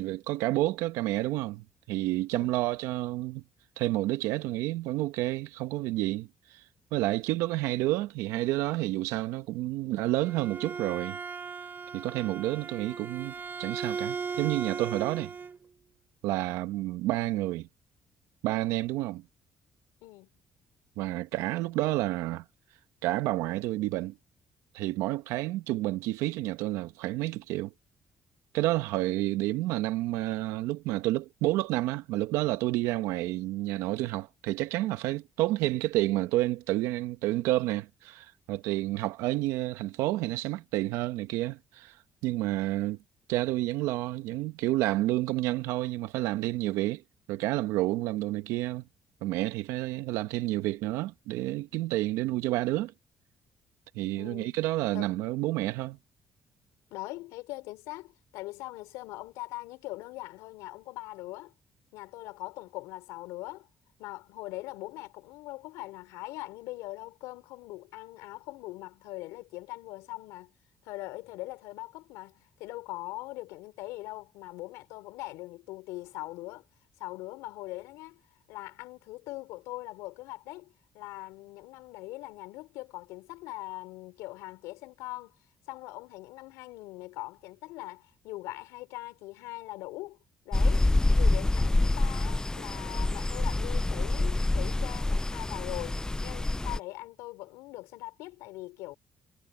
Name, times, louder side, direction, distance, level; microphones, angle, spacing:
voice 1, 0.0-3.4 3.8-6.6 6.9-11.2 11.9-13.3 13.6-15.3 16.2-17.7 18.4-19.2 21.0-22.4 23.0-24.2 24.7-27.7 28.5-41.9 42.2-43.0 43.3-47.0 47.3-48.8 49.2-52.9 53.9-56.0, right 17 dB, 85° right, 1.4 m, -30 dB
Bowed string instrument, 10.0-15.6, right 5 dB, 40° right, 4.3 m, -37 dB
voice 2, 54.2-54.7 54.9-55.1 56.9-61.5 61.9-63.7 64.0-70.5 70.8-76.7 77.0-78.2 78.5-85.4 85.7-90.2 90.4-90.9 91.2-98.9, left 19 dB, 85° left, 4.6 m, -41 dB
sound 1, 90.5-96.8, left 2 dB, 15° left, 0.5 m, -26 dB
supercardioid pair, 60°, 5 cm